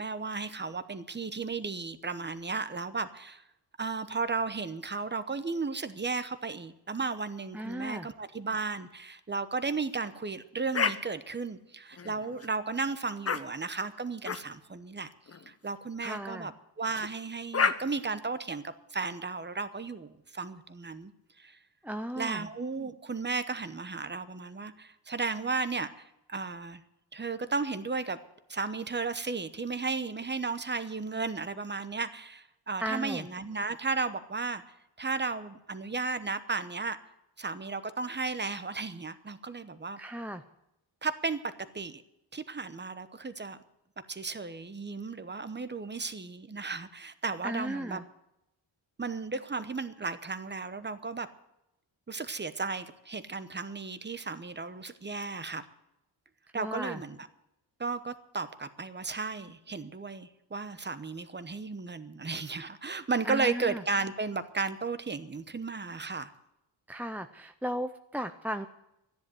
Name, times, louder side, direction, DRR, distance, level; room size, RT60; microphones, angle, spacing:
voice 1, 0.0-3.4 3.8-15.1 15.5-21.1 21.4-21.6 22.2-26.8 27.1-28.2 28.5-34.6 35.0-37.0 37.4-40.0 41.0-42.0 42.3-43.6 44.1-48.0 49.0-51.3 52.1-55.6 56.5-57.3 57.8-66.3, right 4 dB, 25° right, 12 dB, 0.9 m, -34 dB
voice 2, 7.5-8.1 16.0-16.5 21.8-22.5 32.8-33.3 40.0-40.4 47.4-48.0 56.5-57.0 63.3-63.8 66.9-68.7, equal, 5° right, 7 dB, 0.5 m, -36 dB
sound 1, 10.7-11.0 11.9-12.5 13.3-13.4 14.3-14.4 15.3-15.5 16.9-17.1 17.5-17.7, left 5 dB, 30° left, 0.9 m, -29 dB
13.0 x 10.5 x 7.7 m, 0.87 s
cardioid pair, 100°, 47 cm